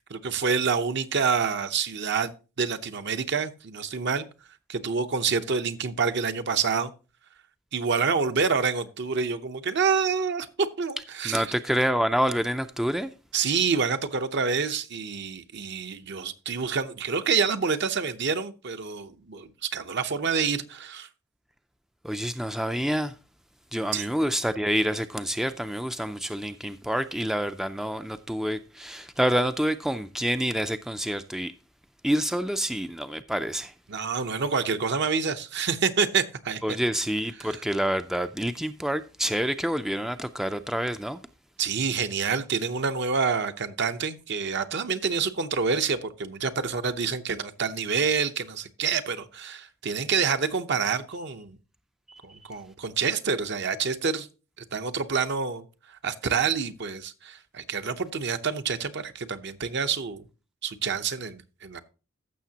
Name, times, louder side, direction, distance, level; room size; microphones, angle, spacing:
voice 1, 0.1-2.3 2.6-4.2 4.7-6.9 7.7-11.5 13.3-21.1 23.9-24.1 33.9-36.8 37.4-37.6 41.6-51.6 52.2-54.3 54.7-55.6 56.0-60.2 60.6-61.8, right 5 dB, 60° right, 0.8 m, -27 dB
voice 2, 11.2-13.1 22.0-23.1 23.7-31.5 32.0-33.7 36.6-41.2 52.1-52.2, equal, ahead, 0.3 m, -27 dB
15.0 x 6.6 x 2.8 m
head